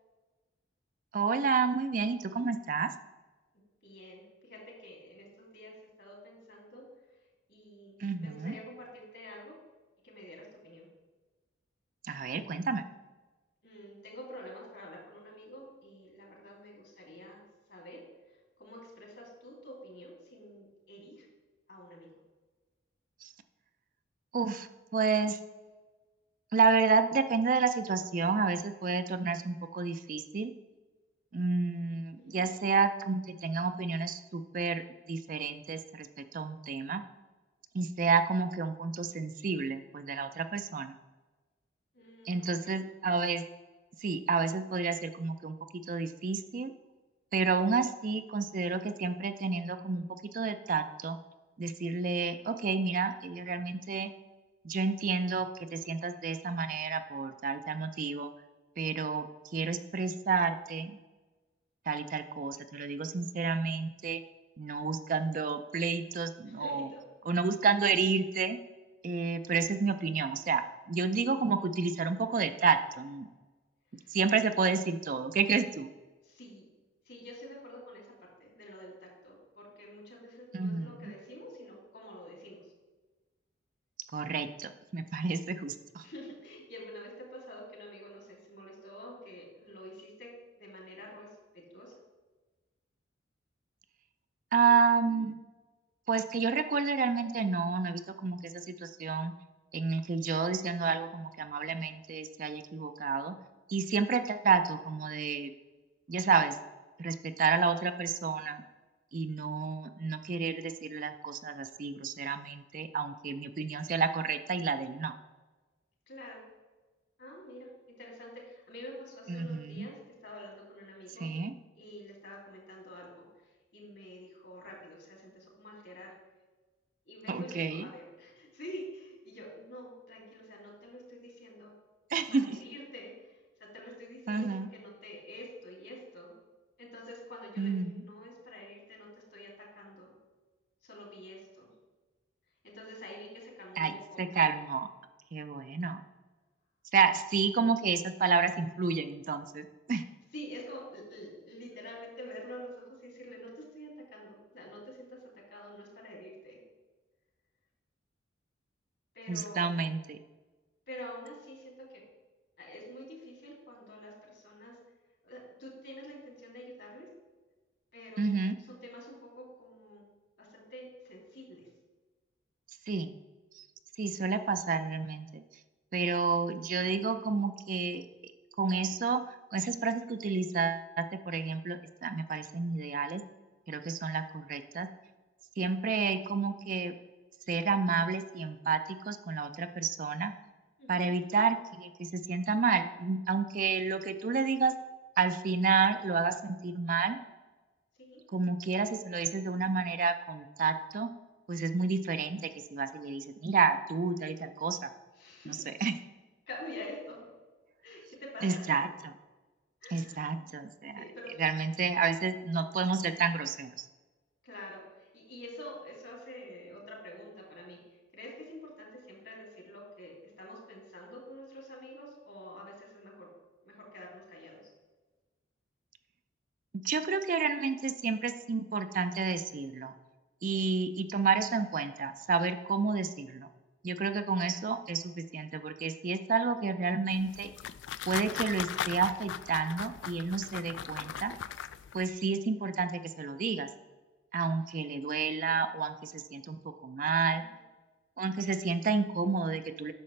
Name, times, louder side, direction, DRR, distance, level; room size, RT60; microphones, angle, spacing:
voice 1, 1.1-2.9 8.0-8.5 12.1-12.8 23.2-23.3 24.3-24.7 24.9-25.4 26.5-30.5 31.3-34.8 35.1-36.1 36.3-37.0 37.7-40.9 42.3-43.4 44.0-45.5 45.9-46.7 47.3-50.0 50.3-51.2 51.6-54.1 54.6-58.3 58.8-59.3 59.5-61.0 61.9-64.2 64.6-66.9 67.3-68.6 69.0-70.6 70.9-73.3 74.1-75.9 80.5-80.9 84.1-86.0 94.5-95.4 96.1-99.3 99.7-103.4 103.7-105.5 106.1-106.6 107.0-108.6 109.1-115.1 119.3-119.9 121.2-121.5 127.3-127.9 132.1-132.6 134.3-134.7 137.6-138.0 143.8-144.9 145.3-146.0 146.9-150.0 159.3-160.2 168.2-168.5 172.9-173.2 174.0-175.4 175.9-178.0 178.6-179.2 179.5-183.2 183.7-184.9 185.6-187.0 187.5-190.3 190.9-194.7 195.2-197.2 198.3-201.1 201.5-202.4 202.7-204.9 205.5-205.6 205.8-205.9 208.4-208.9 209.9-211.0 211.4-213.9 226.8-229.9 230.4-233.5 233.8-237.5 238.1-241.3 241.9-243.7 244.3-247.4 248.2-249.9, right 5 dB, 45° right, 10 dB, 0.4 m, -30 dB
voice 2, 3.8-5.7 6.0-6.8 7.5-9.5 10.0-10.9 13.6-17.4 17.7-18.0 18.6-21.3 21.7-22.1 32.2-32.5 41.9-42.9 66.4-67.0 73.9-74.2 76.2-76.7 77.0-78.1 78.4-82.7 86.0-91.3 91.5-91.9 116.1-116.4 117.2-117.7 118.0-119.9 120.2-121.4 121.8-126.2 127.1-131.7 132.3-136.3 136.8-140.1 140.8-141.7 142.6-144.3 150.3-156.6 159.1-159.7 160.9-162.0 162.6-164.8 165.2-167.1 167.9-170.0 170.4-171.7 190.8-191.2 198.0-198.2 205.1-205.8 206.5-207.2 207.8-208.8 209.8-210.5 211.0-211.3 214.4-223.3 223.6-224.7 240.8-241.2 247.2-247.5, equal, 70° left, -2 dB, 2.8 m, -48 dB
sound 1, 237.1-242.1, left 9 dB, 90° left, 0.3 m, -39 dB
9.7 x 6.5 x 3.2 m, 1.2 s
head